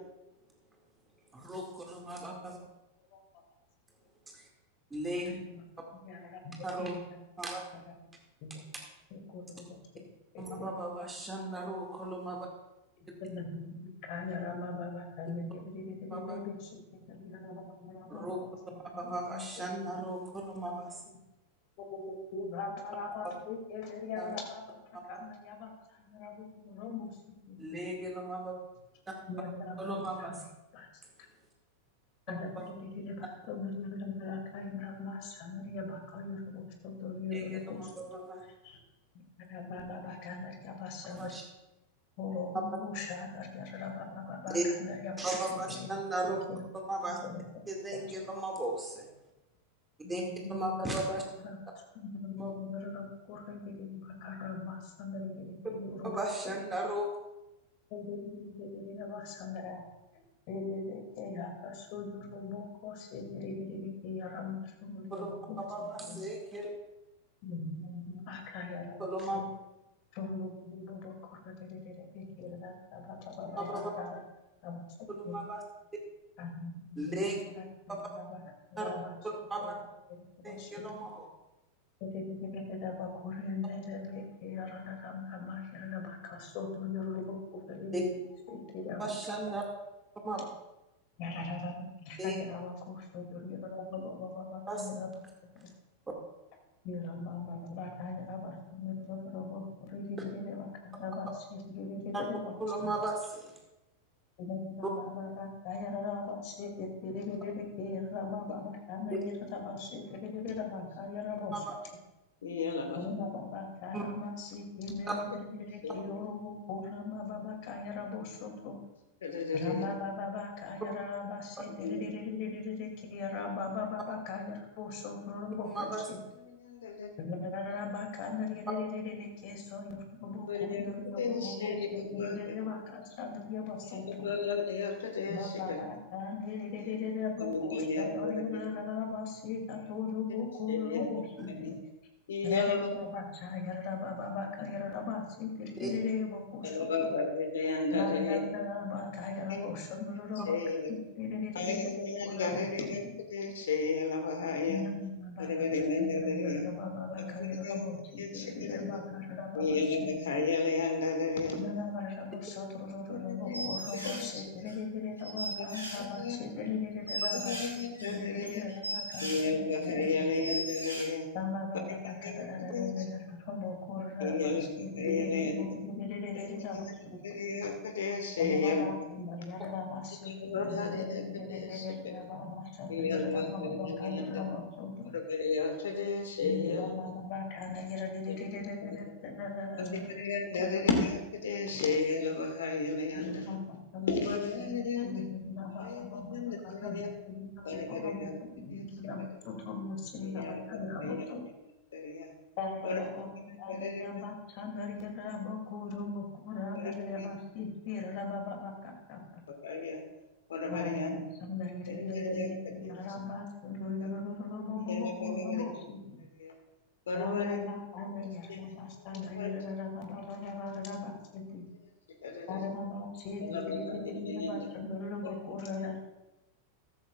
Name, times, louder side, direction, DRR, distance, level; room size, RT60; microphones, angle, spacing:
voice 1, 1.3-2.6 4.3-4.5 4.9-5.3 6.6-6.9 7.4-7.7 10.4-12.5 16.1-16.4 18.1-18.4 19.0-21.0 24.2-24.3 25.1-25.2 27.6-28.5 29.8-30.4 32.6-32.7 37.3-38.4 41.1-41.4 44.5-44.6 45.2-46.4 46.9-47.2 47.7-49.1 50.1-50.2 50.5-51.2 52.4-52.5 56.0-57.1 65.1-65.3 65.6-66.7 69.0-69.4 73.6-73.9 75.1-75.6 77.0-77.4 77.9-78.0 78.8-78.9 79.2-79.7 80.4-81.3 87.9-88.0 89.0-89.6 90.2-90.5 92.2-92.4 94.7-94.9 102.1-102.2 102.6-103.5 111.5-111.7 113.9-114.0 115.1-115.2 125.6-126.0 141.4-141.5 145.8-145.9, right 1 dB, 10° right, 0 dB, 2.2 m, -36 dB
voice 2, 5.3-5.7 5.9-7.2 8.4-8.6 9.1-10.1 10.3-10.8 13.0-18.5 18.9-19.7 21.8-27.1 27.5-27.8 29.3-30.4 30.7-30.9 32.3-38.1 38.6-38.8 39.5-41.3 42.2-46.6 47.1-47.4 47.9-48.0 50.0-51.0 51.4-51.6 51.9-56.2 57.9-59.9 60.5-66.2 67.4-69.0 69.3-69.5 70.1-74.2 74.6-74.9 75.2-75.4 76.4-78.4 78.7-79.1 79.6-79.7 80.1-81.1 82.0-88.2 88.5-89.1 91.2-95.1 95.6-95.7 96.8-102.9 104.4-111.6 113.0-118.8 119.5-126.2 127.2-134.3 135.3-141.7 142.4-146.9 147.9-150.6 150.9-151.9 152.2-153.1 154.7-160.1 161.6-169.7 170.0-170.3 171.3-177.2 178.4-185.1 186.4-190.1 190.6-190.9 191.7-191.8 193.2-201.4 202.6-209.4 210.7-216.2 217.1-221.6 222.5-226.0, left 4 dB, 45° left, 3 dB, 2.6 m, -39 dB
voice 3, 112.4-113.0 115.8-116.0 119.2-119.9 121.8-122.0 123.3-123.5 126.5-127.1 130.5-130.9 131.2-132.6 133.8-135.8 136.8-137.0 137.4-138.4 139.9-140.0 140.3-140.4 140.7-141.7 142.3-143.0 146.6-148.4 149.5-149.7 150.5-150.9 151.6-153.0 153.3-154.9 155.4-156.6 157.2-157.8 158.2-159.0 159.5-161.6 163.1-163.8 164.0-164.4 165.6-165.7 165.9-166.4 167.3-168.6 169.2-171.3 171.7-172.5 172.7-172.9 174.2-174.7 175.0-175.6 176.3-178.8 180.2-181.2 181.5-182.1 182.9-184.4 185.1-187.0 188.3-188.4 188.8-189.0 189.8-193.5 194.0-195.3 195.8-197.1 197.6-198.4 198.7-198.8 200.2-201.5 201.9-202.3 202.8-203.0 203.4-204.2 206.8-207.3 209.6-210.0 210.5-211.2 211.9-212.9 214.9-215.7 216.4-216.6 217.1-217.6 218.5-219.0 219.3-219.6 222.2-222.6 223.4-224.7 225.2-226.0, left 4 dB, 65° left, 5 dB, 1.9 m, -34 dB
sound 1, 163.5-164.3 164.6-164.7 165.2-166.3 166.7-166.8 167.1-169.4 169.8-170.0 170.3-171.0, equal, 85° left, 2.5 m, -38 dB
14.5 x 13.5 x 2.4 m, 0.96 s
figure-of-eight pair, 90°, 0 cm